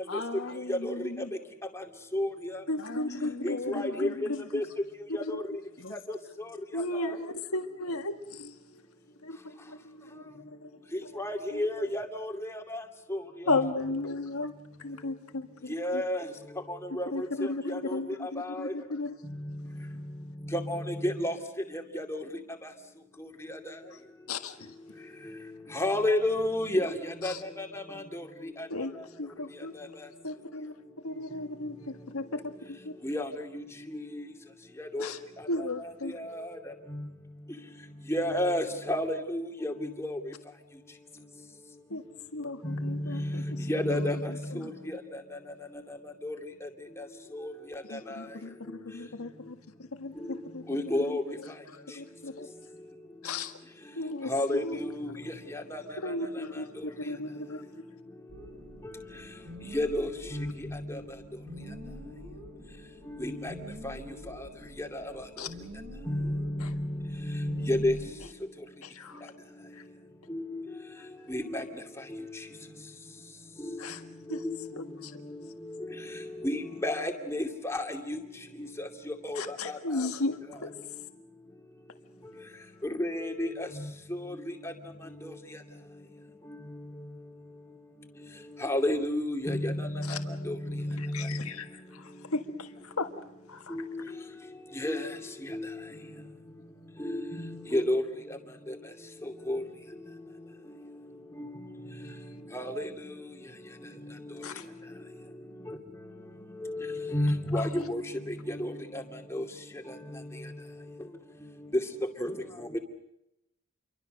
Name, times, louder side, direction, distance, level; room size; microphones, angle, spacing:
voice 1, 0.1-1.3 2.8-4.4 5.8-6.0, left 2 dB, 60° left, 1.9 m, -38 dB
voice 2, 2.1-2.6 3.4-4.1 4.5-4.6 5.1-5.2 11.2-12.3 12.7-12.8 13.1-13.2 13.5-13.6 15.7-16.3 16.9-18.7 20.5-21.3 21.9-22.2 23.5-23.6 25.7-28.3 33.0-33.6 33.9-34.2 34.8-35.1 36.2-36.5 36.9-37.0 38.1-40.2 42.6-45.0 45.9-46.0 46.2-46.3 47.0-47.1 47.3-47.5 48.1-48.2 50.7-51.2 54.3-55.1 55.5-55.8 59.7-61.0 63.2-63.5 63.8-63.9 64.8-65.1 66.1-66.9 67.3-68.0 70.3-70.6 71.3-71.6 73.7-73.8 74.3-74.5 75.8-75.9 76.4-78.2 78.6-78.9 79.2-79.8 82.8-83.7 84.1-84.4 84.6-84.7 85.2-85.3 88.6-91.4 93.7-94.0 94.8-95.1 95.5-95.7 97.0-98.0 99.5-99.6 101.4-101.5 102.5-102.8 105.7-105.8 106.6-108.0 108.3-109.0 109.3-109.4 111.7-111.8 112.2-112.3 112.6-112.8, left 1 dB, 10° left, 2.4 m, -31 dB
voice 3, 2.7-4.6 5.1-5.4 6.7-8.8 9.2-9.4 9.7-10.8 11.5-11.9 13.5-16.0 17.1-19.2 24.3-24.7 27.2-27.4 28.7-28.9 29.2-29.7 30.2-30.7 31.0-33.0 35.0-35.2 35.5-36.1 41.9-42.0 42.3-44.0 44.3-44.7 47.9-49.6 49.9-50.6 51.0-52.5 53.2-53.5 54.0-54.8 56.0-57.6 65.4-65.5 66.6-66.7 68.8-69.3 69.7-69.8 71.0-71.1 73.8-74.0 74.3-74.4 74.7-75.2 79.3-80.8 90.0-90.2 91.0-91.7 91.9-93.1 93.5-93.9 104.4-104.5 107.5-107.7, left 2 dB, 90° left, 1.7 m, -35 dB
sound 1, 58.3-68.3, left 1 dB, 70° right, 3.3 m, -47 dB
29.0 x 24.0 x 6.6 m
head